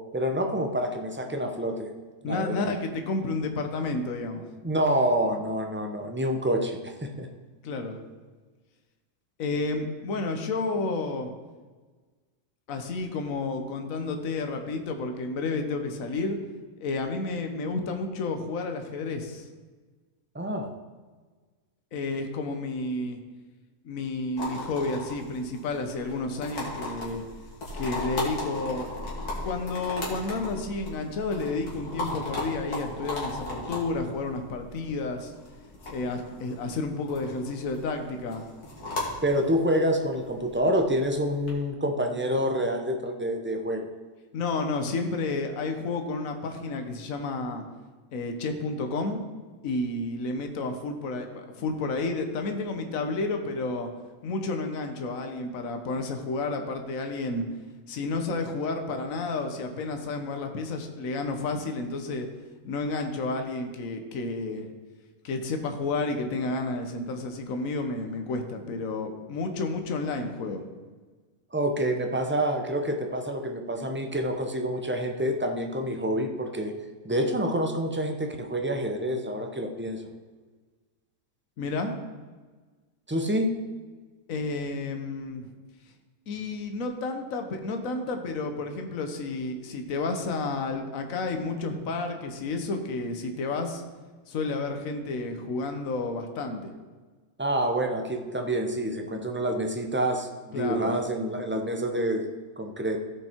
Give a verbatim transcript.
pero no como para que me saquen a flote. Nada, nada que te compre un departamento, digamos. No, no, no, no, ni un coche. Claro. Eh, bueno, yo, así como contándote rapidito, porque en breve tengo que salir, eh, a mí me, me gusta mucho jugar al ajedrez. Ah. Eh, es como mi, mi, mi hobby así principal hace algunos años que, que le dedico... Cuando, cuando ando así enganchado le dedico un tiempo por día ahí a estudiar unas aperturas, jugar unas partidas, eh, a, a hacer un poco de ejercicio de táctica. ¿Pero tú juegas con el computador o tienes un compañero real de, de, de juego? No, no, siempre hay un juego con una página que se llama eh, chess punto com y le meto a full por ahí. Full por ahí. También tengo mi tablero, pero mucho no engancho a alguien para ponerse a jugar, aparte de alguien... Si no sabe jugar para nada o si apenas sabe mover las piezas, le gano fácil, entonces no engancho a alguien que, que, que sepa jugar y que tenga ganas de sentarse así conmigo, me, me cuesta, pero mucho, mucho online juego. Ok, me pasa, creo que te pasa lo que me pasa a mí, que no consigo mucha gente también con mi hobby, porque de hecho no conozco mucha gente que juegue ajedrez, ahora que lo pienso. Mira. ¿Tú sí? Eh... Y no tanta, no tanta, pero por ejemplo, si, si te vas a... Acá hay muchos parques y eso, que si te vas suele haber gente jugando bastante. Ah, bueno, aquí también, sí, se encuentran las mesitas Claro. dibujadas en, la- en las mesas de concreto.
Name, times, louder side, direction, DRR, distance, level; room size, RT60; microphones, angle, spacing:
voice 1, 0.1-1.9 2.2-2.7 4.6-7.3 20.3-20.7 39.2-43.9 71.5-76.8 77.0-80.1 83.1-83.6 97.4-103.0, equal, 20° right, 4 dB, 0.3 m, -27 dB
voice 2, 2.2-4.4 7.6-8.0 9.4-11.3 12.7-16.4 16.8-19.5 21.9-23.2 23.8-27.2 27.7-28.9 29.4-35.3 35.9-38.4 44.3-47.6 48.1-49.2 49.6-53.9 54.2-57.4 57.9-62.3 62.6-64.7 65.2-70.6 81.6-81.9 84.3-85.5 86.3-93.8 94.3-96.7 100.5-100.9, left 3 dB, 65° left, 5 dB, 1.4 m, -31 dB
sound 1, 24.4-41.5, left 2 dB, 85° left, 2.6 m, -37 dB
15.5 x 5.3 x 4.4 m, 1.4 s
omnidirectional pair, 1.6 m